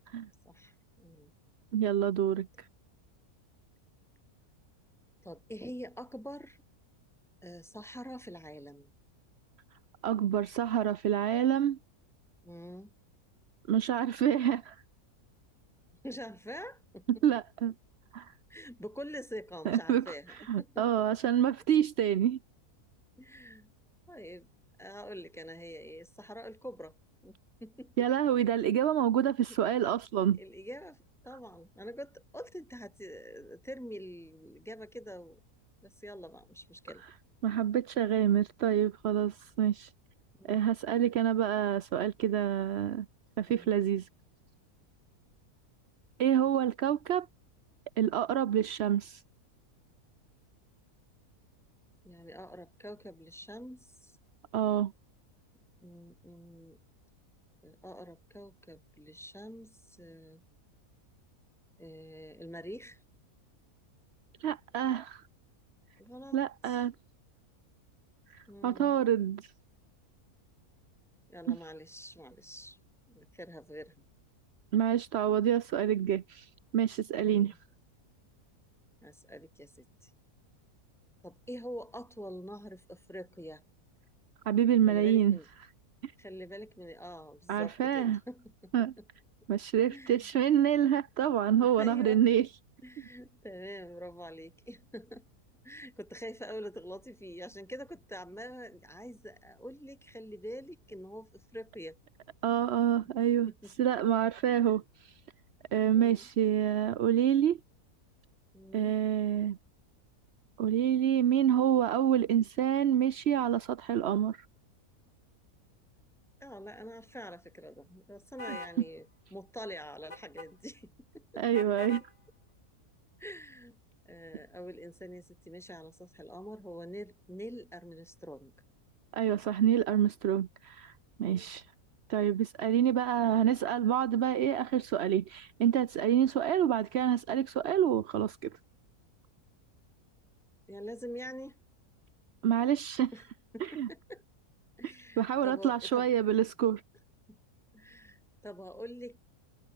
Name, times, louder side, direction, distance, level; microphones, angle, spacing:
voice 1, 0.4-1.3 5.2-6.6 7.4-8.9 12.4-12.9 16.0-17.0 18.5-21.1 23.2-23.7 24.1-24.5 24.8-27.0 27.2-28.1 30.4-35.4 35.8-37.0 40.4-40.6 43.5-43.7 52.0-54.2 55.8-56.8 57.6-60.4 61.8-63.0 66.0-66.4 66.6-66.8 68.5-68.9 71.3-72.8 73.1-73.9 77.2-77.6 79.0-80.1 81.2-83.6 84.9-85.5 86.2-89.0 89.9-90.3 91.6-92.2 92.8-95.3 95.6-102.0 103.5-103.7 104.5-104.7 105.9-106.3 108.5-109.0 116.4-121.4 123.2-123.8 124.0-128.5 131.2-131.5 133.2-133.5 140.7-141.6 143.1-143.3 143.5-144.2 144.8-146.1 147.3-147.4 147.7-149.2, equal, ahead, 6.1 m, -46 dB
voice 2, 1.7-2.7 10.0-11.8 13.7-14.8 17.1-17.7 18.1-18.3 19.7-22.4 28.0-30.4 37.4-39.9 40.5-43.1 43.4-44.1 46.2-47.3 48.0-49.2 54.5-54.9 64.4-65.2 66.3-66.9 68.3-69.5 71.5-71.6 74.7-77.5 84.5-85.4 86.0-86.1 87.5-88.2 88.7-88.9 89.5-92.5 102.4-103.5 103.8-105.1 105.7-107.6 108.7-109.6 110.6-114.5 118.5-118.6 121.4-122.0 129.1-130.9 131.2-131.7 132.1-138.5 142.4-143.1 143.6-143.9 144.8-146.8, right 10 dB, 55° right, 0.8 m, -27 dB
sound 1, 118.4-118.8 120.1-120.5 121.5-122.1, left 2 dB, 50° left, 5.1 m, -42 dB
omnidirectional pair, 1.6 m